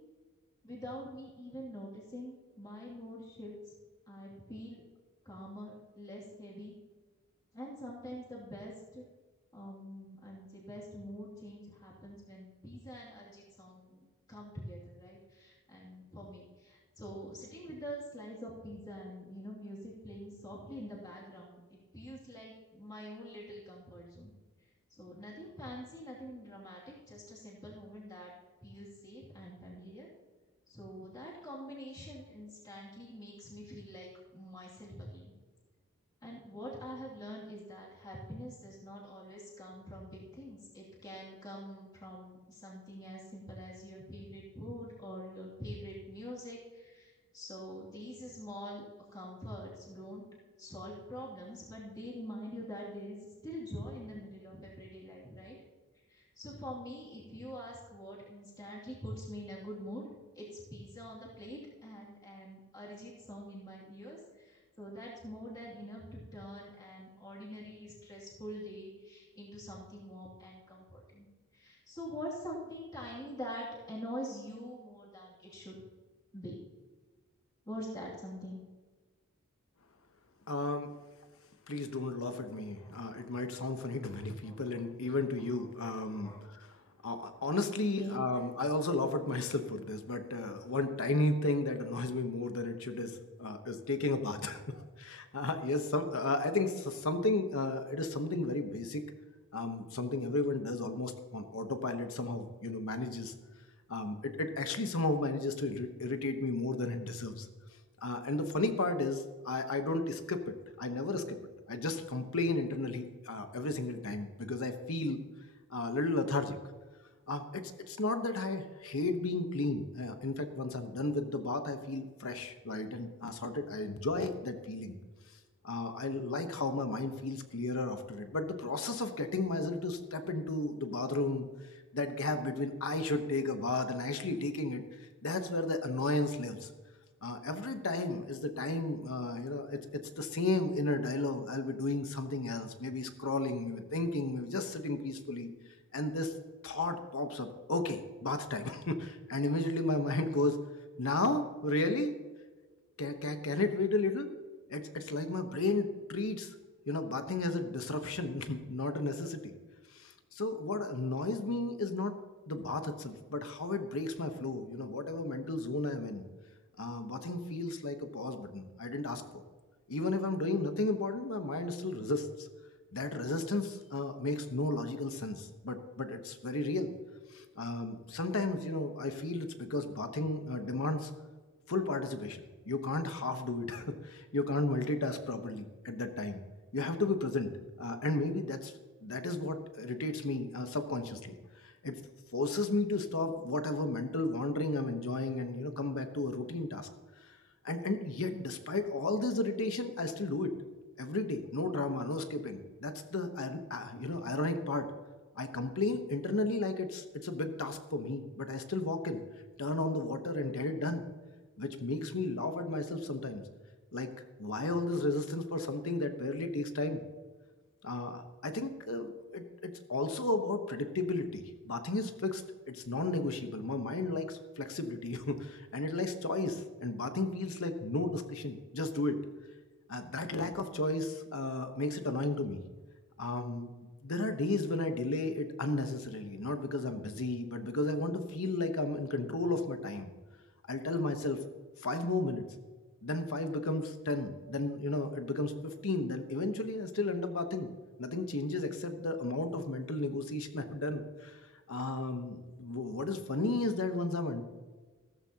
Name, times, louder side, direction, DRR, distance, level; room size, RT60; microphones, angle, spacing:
voice 1, 0.6-3.5 4.1-4.8 5.2-6.8 7.5-9.0 9.5-24.3 24.9-28.3 28.6-30.1 30.7-35.3 36.2-48.9 49.1-50.3 50.6-55.6 56.1-60.1 60.4-71.3 71.5-75.8 76.3-76.6 77.7-78.6 82.8-83.0 84.1-84.8 85.6-86.4 88.0-88.2, equal, 20° left, -5 dB, 2.6 m, -45 dB
voice 2, 80.5-80.9 81.7-86.7 87.0-99.1 99.5-103.3 103.9-107.5 108.0-111.4 111.7-115.2 115.7-116.6 117.3-125.0 125.6-131.5 131.9-134.8 135.2-136.7 137.2-145.5 145.9-146.3 146.6-150.6 151.0-152.1 153.0-154.3 154.7-156.5 156.9-159.5 159.9-162.2 162.5-166.3 166.8-169.2 169.9-172.5 172.9-176.9 177.3-181.1 181.7-186.4 186.7-187.5 187.8-188.7 189.0-191.3 191.6-191.9 192.3-196.9 197.6-200.5 201.0-204.9 205.4-209.2 209.6-211.0 211.6-213.4 213.9-214.1 214.4-217.0 217.8-229.2 229.9-232.6 233.2-233.7 234.0-240.1 240.7-241.4 241.8-242.5 243.0-247.7 248.0-251.4 251.7-254.4, left 2 dB, 70° left, 8 dB, 1.1 m, -34 dB
15.5 x 14.0 x 2.9 m, 1.3 s
head